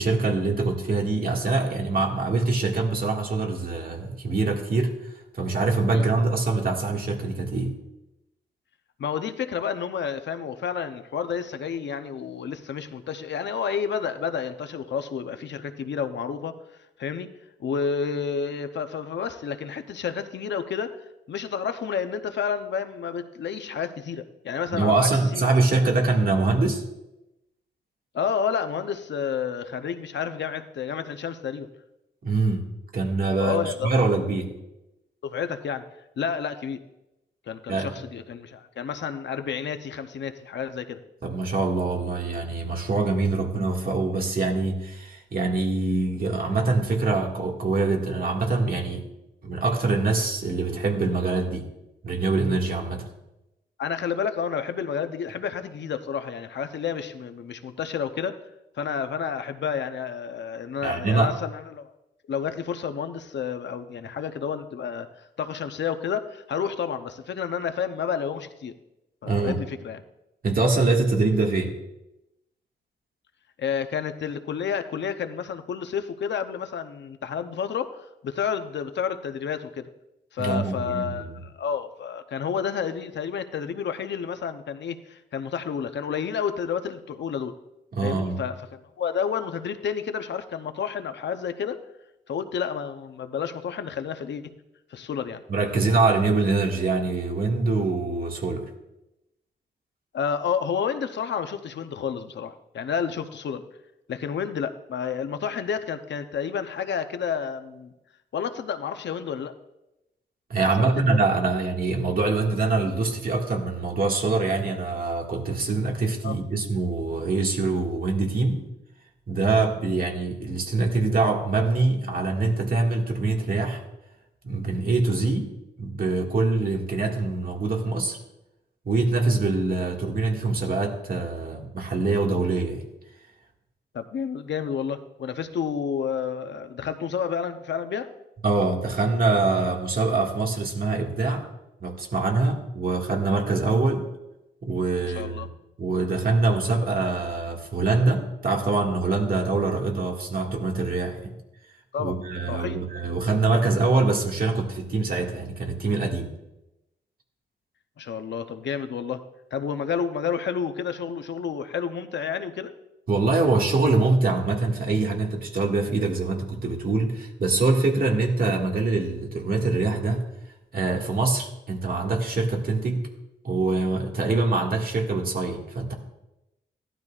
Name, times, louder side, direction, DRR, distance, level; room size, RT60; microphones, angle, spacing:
voice 1, 0.0-7.7 24.7-26.8 32.2-32.7 32.9-34.5 37.7-37.9 41.2-49.1 49.4-51.6 52.0-53.1 60.8-61.3 69.2-69.6 70.4-71.7 80.4-81.4 87.9-88.4 95.5-98.7 110.5-118.6 119.3-123.8 124.4-125.5 125.8-128.2 128.9-132.9 138.4-141.5 141.8-144.1 144.6-145.5 145.8-151.3 152.0-156.3 163.1-170.2 170.7-173.1 173.4-175.9, right 3 dB, 55° right, 1 dB, 1.9 m, -24 dB
voice 2, 9.0-16.5 17.0-17.3 17.6-21.0 21.3-25.5 28.1-31.7 33.4-33.9 35.2-35.9 36.2-36.8 37.5-41.0 53.8-58.4 58.8-61.9 62.3-68.7 69.2-70.0 73.6-79.9 80.3-87.6 88.0-91.8 92.3-94.5 94.9-95.4 100.1-103.6 104.1-107.9 108.3-109.5 110.8-111.2 116.2-116.4 119.9-120.0 133.9-138.1 142.4-142.5 145.1-145.5 151.9-152.2 152.5-152.8 158.0-159.2 159.5-162.7, left 7 dB, 75° left, 9 dB, 0.7 m, -30 dB
16.5 x 12.0 x 2.4 m, 0.93 s
wide cardioid pair, 130°, 18 cm